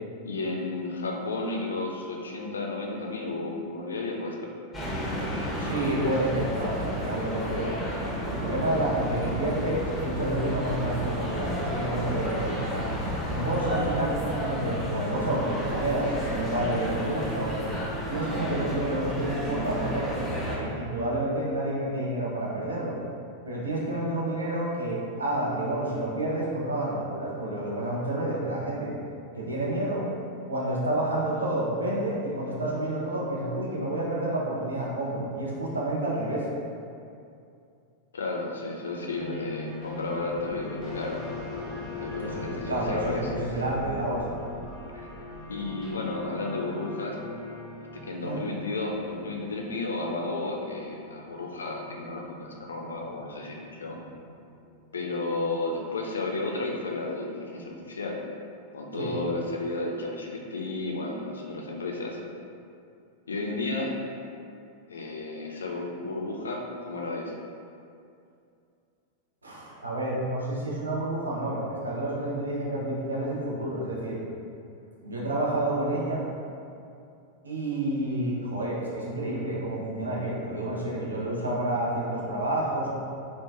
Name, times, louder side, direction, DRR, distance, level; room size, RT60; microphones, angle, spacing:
voice 1, 0.2-4.4 7.4-7.6 38.1-41.2 42.0-43.3 44.9-45.1 45.4-47.2 47.9-54.0 54.9-58.2 58.7-62.2 63.3-63.9 64.9-67.3, left 2 dB, 70° left, 0 dB, 0.3 m, -33 dB
sound 1, 4.7-20.6, equal, 5° left, 0.6 m, -32 dB
voice 2, 5.6-7.8 8.3-12.9 13.3-17.7 18.1-23.0 23.4-28.9 29.3-30.1 30.5-36.4 42.2-44.4 48.2-48.4 58.9-59.1 69.4-74.2 75.0-76.3 77.4-82.9, right 1 dB, 75° right, -5 dB, 0.5 m, -29 dB
sound 2, 38.9-55.3, left 3 dB, 15° right, 1.1 m, -42 dB
sound 3, 39.3-39.5 39.8-46.0, right 1 dB, 30° right, 0.6 m, -44 dB
3.0 x 2.1 x 2.3 m, 2.5 s
figure-of-eight pair, 90°, 0 cm